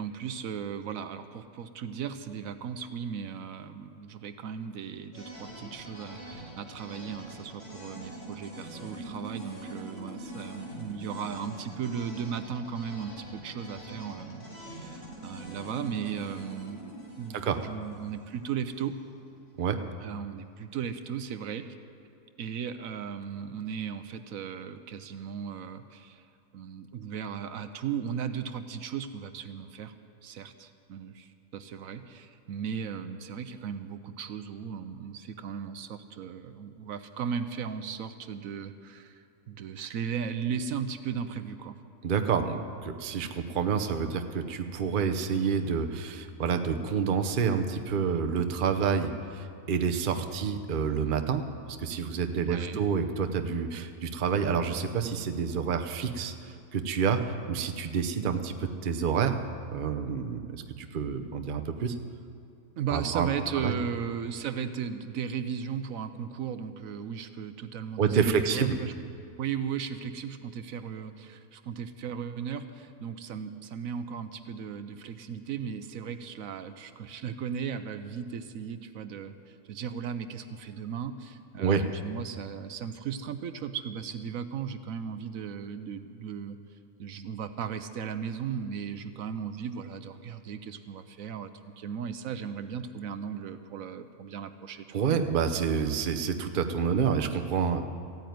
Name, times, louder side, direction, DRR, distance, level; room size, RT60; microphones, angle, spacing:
voice 1, 0.0-18.9 20.0-21.8 22.4-26.2 26.5-29.9 30.2-41.8 52.5-52.9 62.8-68.9 69.3-86.6 87.0-95.1, right 7 dB, 70° right, 10 dB, 1.1 m, -36 dB
sound 1, 5.1-19.0, right 1 dB, 30° left, 5.0 m, -44 dB
voice 2, 42.0-51.4 51.8-59.4 59.7-62.0 62.9-63.3 63.5-63.7 68.0-68.8 81.6-81.9 94.9-97.9, right 6 dB, 45° right, 8 dB, 0.8 m, -28 dB
15.0 x 9.3 x 9.3 m, 2.5 s
omnidirectional pair, 1.5 m